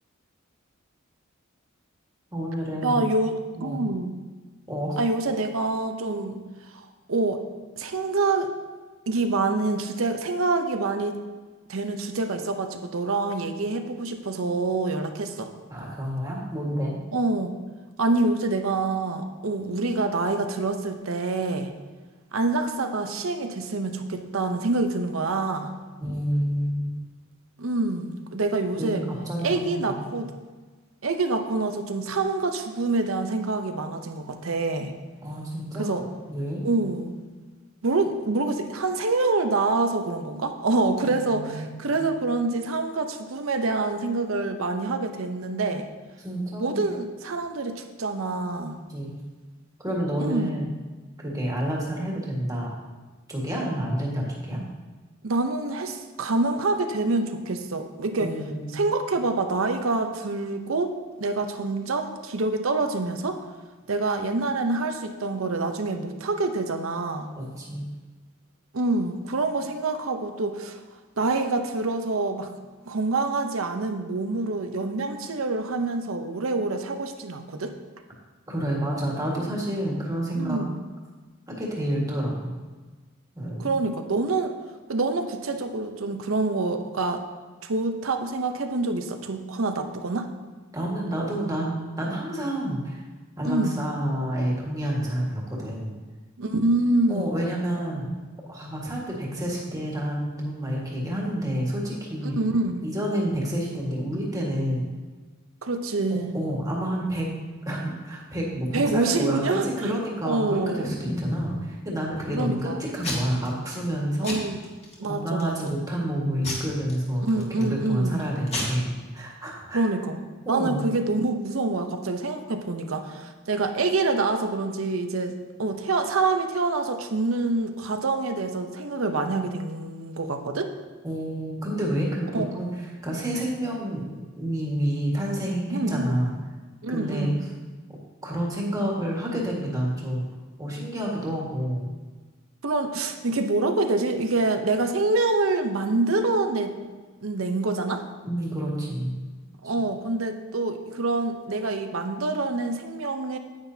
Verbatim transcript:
나 오늘은, 요, 어, 음. 아, 어, 요새 내가 좀, 어, 생각이 많은 주제, 생각이 많이 되는 주제가 있어가지고 너랑 얘기해보고 싶어서 연락했어. 아, 그런 거야? 뭔데? 어, 아니, 요새 내가, 어, 우리가 나이가 들었을 때 안락사가 시행이 됐으면 좋겠다는 생각이 드는 거야. 음, 음, 내가 왜 요새 갑자기 아기 그렇게 생각해? 낳고, 아기 낳고 나서 좀 삶과 죽음에 대한 생각이 많아진 것 같아. 아, 진짜? 그래서, 왜? 어, 모르, 모르겠어. 한 생명을 낳아서 그런 건가? 어, 그래서, 음, 그래서 그런지 삶과 죽음에 대한 생각을 많이 하게 됐는데, 진짜? 모든 사람들이 죽잖아. 그치. 그러면 너는 음, 그게 안락사를 해도 된다 쪽이야? 아니면 안 된다 쪽이야? 나는 했, 가능하게 되면 좋겠어. 이렇게 음, 생각해봐봐. 나이가 들고, 내가 점점 기력이 떨어지면서, 내가 옛날에는 할 수 있던 거를 나중에 못하게 되잖아. 그렇지. 음, 그런 거 생각하고 또, 나이가 들어서 막 건강하지 않은 몸으로 연명 치료를 하면서 오래오래 살고 싶진 않거든? 그래, 맞아. 나도 사실 그런 생각 음, 하게 되더라고. 음, 그러니까 너는, 너는 구체적으로 좀 그런 거가 좋다고 생각해 본 적 있어? 좋거나 나쁘거나? 나는, 나도, 나, 난 항상 음, 안락사에 동의하는 사람이었거든. 어, 음, 왜냐면, 아, 막 사람들 백 세 시대랑 막 이렇게 얘기하는데, 음, 솔직히, 음. 이전엔 백 세 시대인데, 우리 때는, 어, 그렇지. 어, 아마 한 백, 백, 뭐 백 살도 뭐야. 그치? 백오십 년? 그러니까, 그렇게 될 수도 어, 있잖아. 근데 나는 그게 너무 그러니까. 끔찍한 거야. 아프면서 맞아, 건강하지 맞아. 못한 몸을 이끌면서 음, 그렇게 음, 오랫동안 살아야 음. 되는데, 그러니까. 나는 어, 그게 너무 무서운 거야. 갑자기 생각해 보니까. 내가 아기를 낳아서 그런지 이제, 어, 태어, 사람이 태어나서 죽는 과정에 대해서 생각을 많이 하게 된 것 같거든? 어, 근데 왜 그 부분, 어, 그러니까 새 생명이 음, 탄생했잖아. 음, 근데 음. 어, 그런 생각을 하게 되면 난 좀 어, 신기하기도 하고, 그런, 이게 뭐라고 해야 되지? 이게 내가 생명을 만들어낸 낸 거잖아? 음, 그렇지. 어, 근데 또 그런 내가 이 만들어낸 생명의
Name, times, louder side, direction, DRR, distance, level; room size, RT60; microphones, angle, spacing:
voice 1, 2.3-3.0 3.5-3.9 4.7-5.0 15.7-17.0 26.0-26.9 28.7-29.9 35.2-36.0 36.3-36.6 41.0-42.0 46.2-46.9 48.9-49.1 49.8-50.7 51.2-52.7 53.3-54.6 58.2-58.7 67.3-67.8 78.5-80.6 81.5-82.6 83.3-83.8 90.7-93.0 93.4-95.9 97.1-98.1 98.5-102.4 102.8-104.9 106.1-107.3 107.6-114.4 115.0-119.9 120.4-120.8 131.0-132.7 133.0-136.3 136.9-137.3 137.9-140.3 140.6-141.9 148.2-149.1, right 1 dB, 15° right, -3 dB, 1.7 m, -29 dB
voice 2, 2.8-4.2 5.0-6.4 6.7-7.4 7.8-8.5 9.1-11.2 11.7-15.5 17.1-17.5 18.0-21.7 22.3-25.8 27.6-29.0 29.4-30.3 31.0-34.9 35.8-36.0 36.6-37.2 37.8-45.9 46.6-48.8 50.2-50.5 55.2-58.3 58.7-60.9 61.2-63.4 63.9-67.3 68.7-70.8 71.2-72.5 72.9-77.7 80.3-80.8 83.6-84.5 84.9-87.2 87.6-90.3 93.4-93.8 96.4-97.3 102.2-102.8 105.6-106.4 108.7-109.7 110.2-110.9 112.3-112.8 114.2-114.6 115.0-115.7 117.2-118.2 119.7-120.2 120.5-130.7 132.3-132.5 135.7-136.2 136.8-137.5 142.6-146.7 147.2-148.0 149.6-153.4, right 3 dB, 75° right, 7 dB, 0.8 m, -26 dB
Packing tape duct tape / Tearing, 110.4-111.6 112.1-112.6 113.0-113.5 113.8-114.0 114.2-114.9 115.4-115.8 116.4-117.7 118.2-118.3 118.5-118.6, left 1 dB, 30° left, 1.8 m, -33 dB
9.7 x 8.9 x 2.8 m, 1.3 s
head